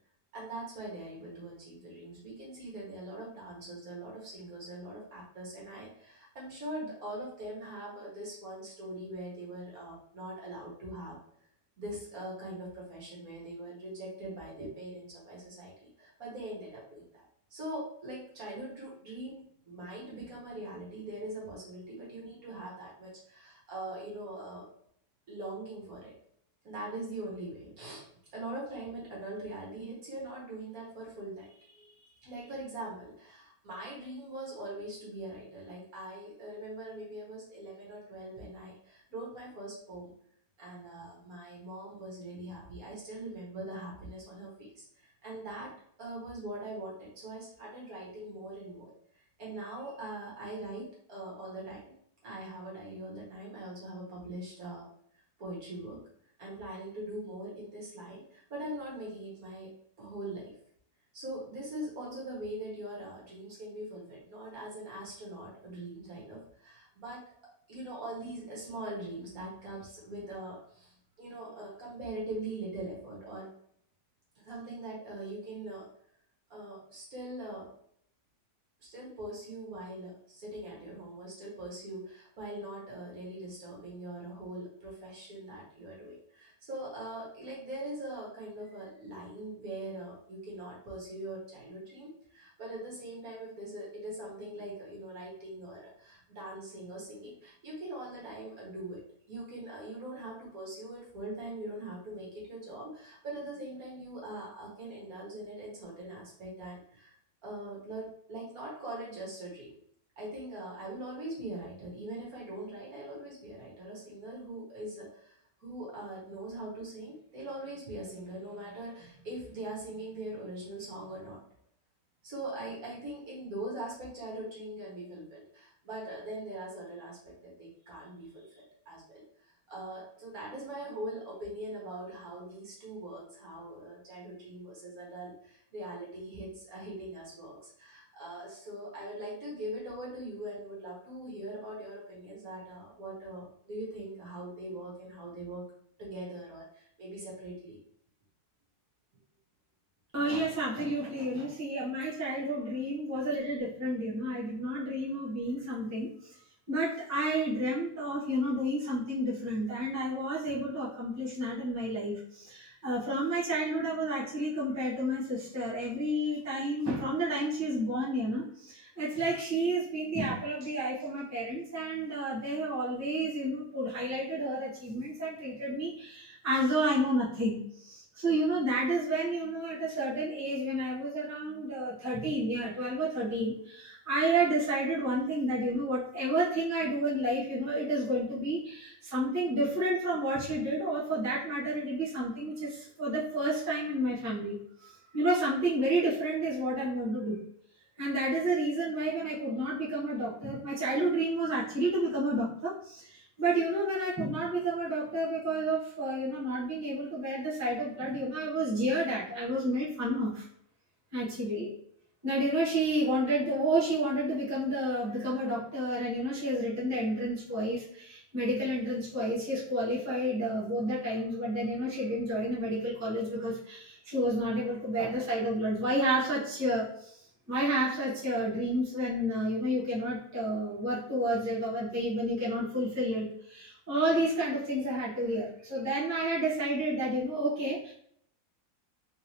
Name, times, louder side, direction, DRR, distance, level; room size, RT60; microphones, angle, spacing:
voice 1, 0.3-11.2 11.8-17.2 17.5-24.7 25.3-26.1 26.6-28.0 28.3-40.1 40.6-45.7 46.0-52.0 52.2-54.9 55.4-56.0 56.4-59.7 60.0-60.5 61.1-67.2 67.7-73.5 74.3-75.9 76.5-77.7 78.8-99.0 99.3-107.1 107.4-109.8 110.2-121.4 122.2-145.6 146.0-147.8, right 1 dB, 65° right, -5 dB, 1.7 m, -42 dB
voice 2, 150.1-156.1 156.7-197.4 198.0-210.4 211.1-211.7 212.2-227.2 227.5-237.9, right 1 dB, 15° right, -8 dB, 0.9 m, -30 dB
3.8 x 2.7 x 3.0 m, 0.67 s
omnidirectional pair, 1.6 m